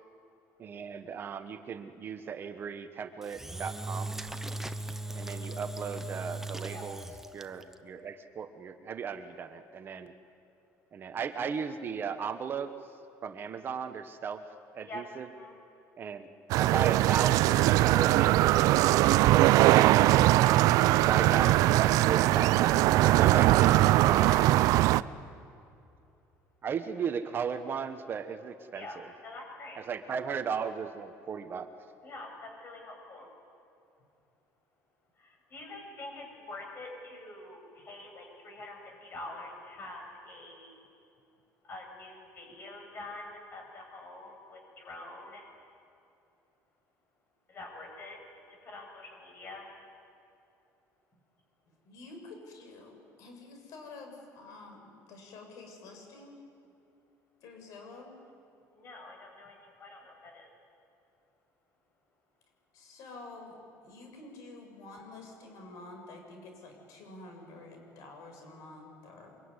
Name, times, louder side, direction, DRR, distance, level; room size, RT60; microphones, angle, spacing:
voice 1, 0.6-4.2 5.1-7.0 7.3-10.1 10.9-12.7 13.2-14.4 14.7-15.3 16.0-16.3 16.6-20.1 21.0-24.4 24.7-25.0 26.6-28.9 29.9-31.7, right 6 dB, 35° right, 8 dB, 1.2 m, -36 dB
Engine / Drill, 3.2-7.7, right 2 dB, 5° right, 0.9 m, -38 dB
Wind, 5.0-8.5 9.1-10.1 10.9-11.0, left 4 dB, 85° left, 7.8 m, -53 dB
voice 2, 14.8-15.5 24.2-24.5 28.7-29.9 32.0-33.3 35.2-40.7 41.6-45.5 47.5-48.2 48.5-49.7 58.7-60.5, left 2 dB, 35° left, 2 dB, 7.8 m, -45 dB
sound 1, 16.5-25.0, right 16 dB, 70° right, 0.5 m, -21 dB
voice 3, 51.9-56.4 57.4-58.1 62.7-63.6 63.8-69.4, left 3 dB, 65° left, 3 dB, 6.9 m, -49 dB
24.5 x 23.0 x 9.8 m, 2.6 s
cardioid pair, 130°, 6 cm